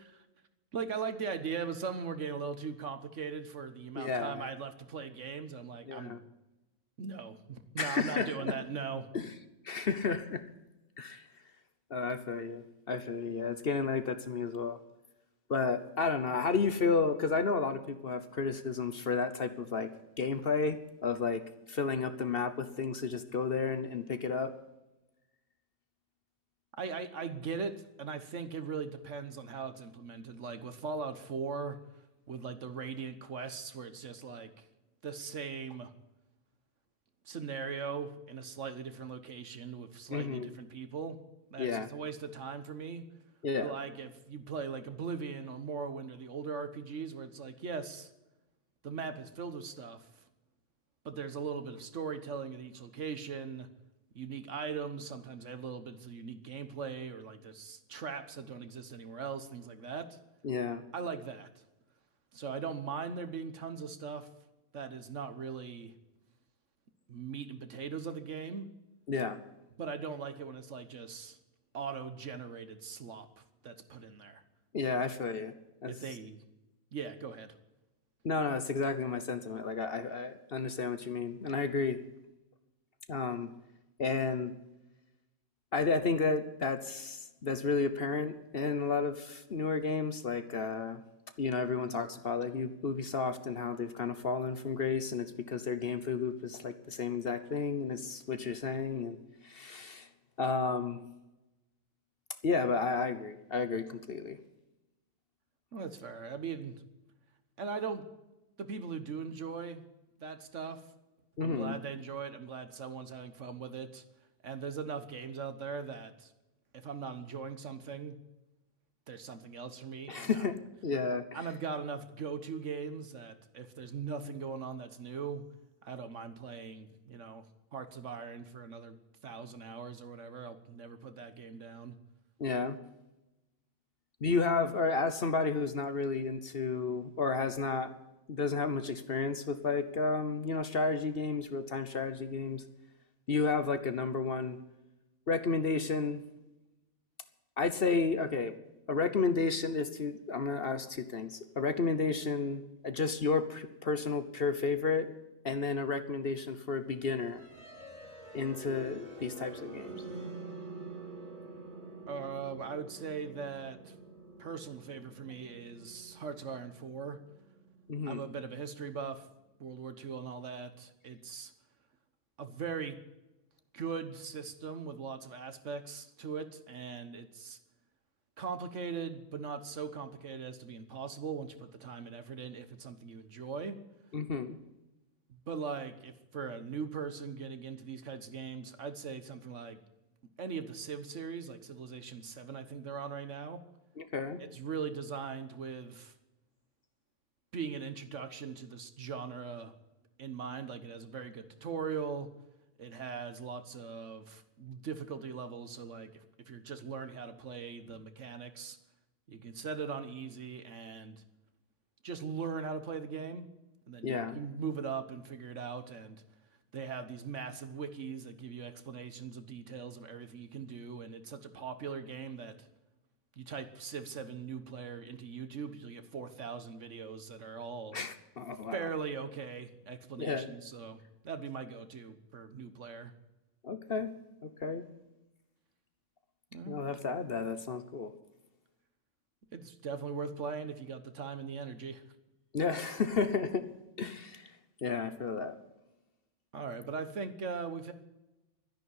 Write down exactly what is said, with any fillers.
like, I like the idea, but some were getting a little too complicated for the amount yeah. of time I had left to play games. I'm like, yeah. I'm, no, no, I'm not doing that. No. oh, I feel you. I feel you. Yeah, it's getting like that to me as well. But I don't know. How do you feel? Because I know a lot of people have criticisms for that type of like gameplay of like filling up the map with things to just go there and, and pick it up. I, I, I get it, and I think it really depends on how it's implemented. Like with Fallout four, with like the Radiant quests, where it's just like the same scenario in a slightly different location with slightly mm-hmm. different people. That's yeah. just a waste of time for me. Yeah. Like if you play like Oblivion or Morrowind or the older R P Gs where it's like, yes, the map is filled with stuff, but there's a little bit of storytelling at each location, unique items, sometimes they have a little bit of unique gameplay, or like there's traps that don't exist anywhere else, things like that. Yeah. I like that. So I don't mind there being tons of stuff that is not really meat and potatoes of the game. Yeah. But I don't like it when it's like just auto-generated slop that's put in there. Yeah, I feel you. That's... If they, yeah, go ahead. No, no, that's exactly my sentiment. Like, I, I understand what you mean, and I agree. Um, and I, I think that that's that's really apparent in a lot of newer games. Like, uh, you know, everyone talks about like Ubisoft and how they've kind of fallen from grace, and it's because their gameplay loop is like the same exact thing, and it's what you're saying, and um. Yeah, but I, I agree. I agree completely. Well, that's fair. I mean, and I don't, the people who do enjoy that stuff, I'm mm-hmm. glad they enjoy it. I'm glad someone's having fun with it. And there's enough games out there that if I'm not enjoying something, there's something else for me. yeah. And I've got enough go-to games that if there's nothing going on that's new, I don't mind playing, you know, Hearts of Iron for another thousand hours or whatever. I'll never put that game down. Yeah. Do you have, or as somebody who's not really into, or has not, doesn't have much experience with like, um, you know, strategy games, real-time strategy games, do you have like a number one recommendation? I'd say, okay, a recommendation is to, I'm going to ask two things. A recommendation, just your p- personal pure favorite, and then a recommendation for a beginner into these types of games. Um, I would say that personal favorite for me is Hearts of Iron four. Mm-hmm. I'm a bit of a history buff, World War Two and all that. It's a very good system with lots of aspects to it, and it's complicated, but not so complicated as to be impossible once you put the time and effort in, if it's something you enjoy. Mm-hmm. But like, if for a new person getting into these kinds of games, I'd say something like any of the Civ series, like Civilization seven, I think they're on right now. Okay. It's really designed with being an introduction to this genre in mind. Like, it has a very good tutorial. It has lots of difficulty levels. So like, if, if you're just learning how to play the mechanics, you can set it on easy and just learn how to play the game. And then yeah. you can move it up and figure it out. And they have these massive wikis that give you explanations of details of everything you can do. And it's such a popular game that you type Civ seven new player into YouTube, you'll get four thousand videos that are all oh, wow. fairly okay explanations. Yeah. So that'd be my go-to for new player. Okay, okay. I'll have to add that. That sounds cool. It's definitely worth playing if you got the time and the energy. Yeah. yeah, I feel that. All right, but I think uh, we've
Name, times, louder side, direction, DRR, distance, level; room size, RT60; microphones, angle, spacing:
voice 1, 0.7-6.2 7.0-9.1 26.8-31.8 32.3-34.7 35.0-35.9 37.2-41.2 41.5-43.1 43.6-48.1 48.8-50.2 51.0-53.7 54.1-60.2 60.9-61.5 62.3-64.3 64.7-65.9 67.1-68.7 69.8-71.4 71.7-74.4 74.9-75.0 75.9-76.4 76.9-77.6 105.7-106.7 107.6-108.1 108.6-109.8 110.2-110.8 111.4-114.0 114.4-116.3 116.7-118.2 119.1-120.5 121.3-125.4 125.8-127.5 127.7-129.0 129.2-132.0 162.1-163.9 164.4-167.2 168.0-169.3 169.6-171.5 172.4-173.0 173.7-177.6 178.4-183.8 185.3-189.8 190.4-193.6 194.4-196.1 197.5-199.7 200.2-202.3 202.8-208.8 209.3-211.2 212.0-213.5 213.9-216.2 216.7-222.7 223.4-228.0 228.7-233.1 236.5-236.8 239.5-242.0 246.5-247.9, right 6 dB, 60° right, 11 dB, 1.4 m, -40 dB
voice 2, 4.0-4.4 5.9-6.2 7.8-8.5 9.1-9.3 9.6-10.4 11.0-11.2 11.9-12.6 12.9-14.8 15.5-19.9 20.2-24.5 40.1-40.5 41.6-41.9 43.4-43.7 60.4-60.8 69.1-69.4 74.7-75.5 75.8-75.9 78.2-82.0 83.1-83.5 84.0-84.5 85.7-91.0 91.4-99.2 99.4-100.1 100.4-101.0 102.4-104.4 111.4-111.8 120.1-121.4 132.4-132.8 134.2-137.9 138.3-142.6 143.3-144.6 145.3-146.2 147.6-148.5 148.9-155.1 155.4-157.4 158.3-159.9 167.9-168.2 184.1-184.6 194.0-194.4 214.0-214.4 227.9-228.8 230.2-230.6 233.6-234.1 234.4-234.8 236.7-238.1 242.5-243.7 244.0-244.5 244.8-245.5, left 4 dB, 50° left, 11 dB, 1.1 m, -32 dB
sound 1, 157.2-169.1, right 2 dB, 35° right, 2.9 m, -47 dB
12.0 x 10.5 x 9.9 m, 0.97 s
omnidirectional pair, 1.4 m